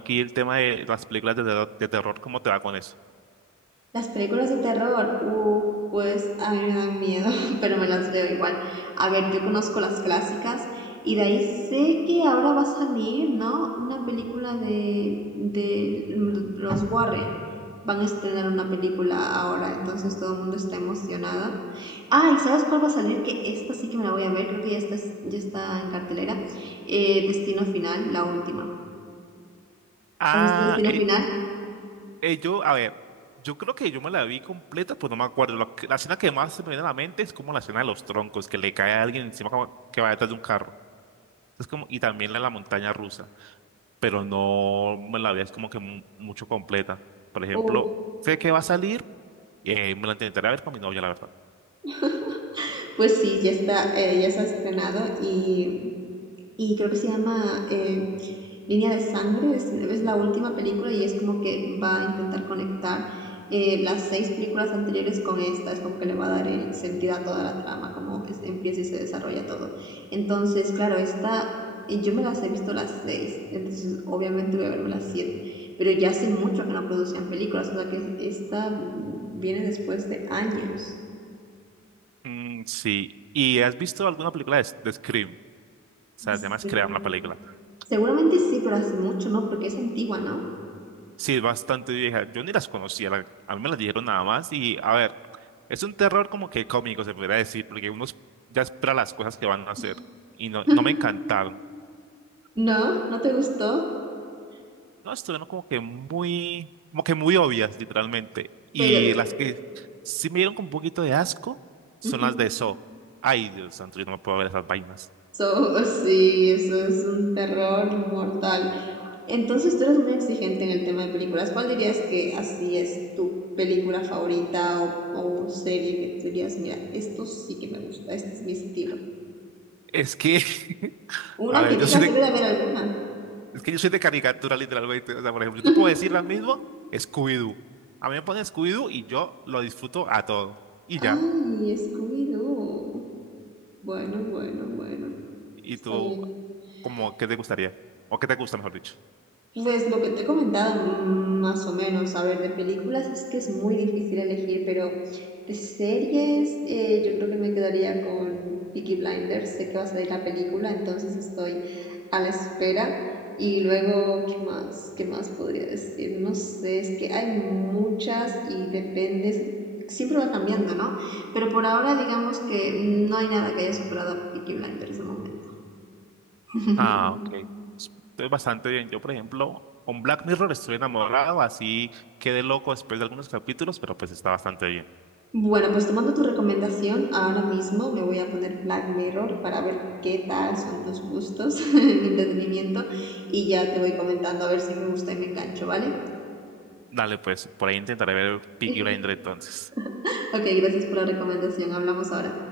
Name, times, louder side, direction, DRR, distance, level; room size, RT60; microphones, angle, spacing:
voice 1, 0.0-2.9 30.2-31.0 32.2-32.9 33.4-39.7 39.9-40.6 41.7-43.5 44.0-47.0 47.3-47.9 48.2-49.0 49.6-51.1 82.2-83.1 83.3-85.4 86.2-87.4 91.2-95.1 95.7-98.1 98.5-99.9 100.4-101.6 105.0-108.5 108.7-111.6 112.0-112.7 113.2-115.1 129.9-132.1 133.6-136.6 136.9-137.5 138.0-140.5 140.9-141.2 145.6-146.2 146.8-147.7 148.1-148.9 176.8-177.5 177.8-177.9 178.2-179.6 179.9-184.8 196.9-199.7, right 9 dB, 70° right, 20 dB, 0.3 m, -26 dB
voice 2, 3.9-5.7 5.9-17.3 17.8-28.7 30.3-31.3 47.5-47.8 51.8-55.9 56.6-58.4 58.7-71.5 71.9-80.9 86.2-86.9 87.9-90.4 100.7-100.8 102.5-103.8 108.8-109.0 112.0-112.3 115.4-123.3 123.6-129.0 131.4-132.9 135.6-135.9 140.9-143.0 143.8-145.1 145.9-146.2 149.5-162.9 163.4-164.7 165.0-169.5 169.9-174.2 174.5-175.4 176.5-176.9 185.3-189.8 190.0-195.9 198.7-198.8 199.7-202.3, right 1 dB, 20° right, 3 dB, 1.6 m, -25 dB
18.0 x 16.0 x 4.9 m, 2.4 s
head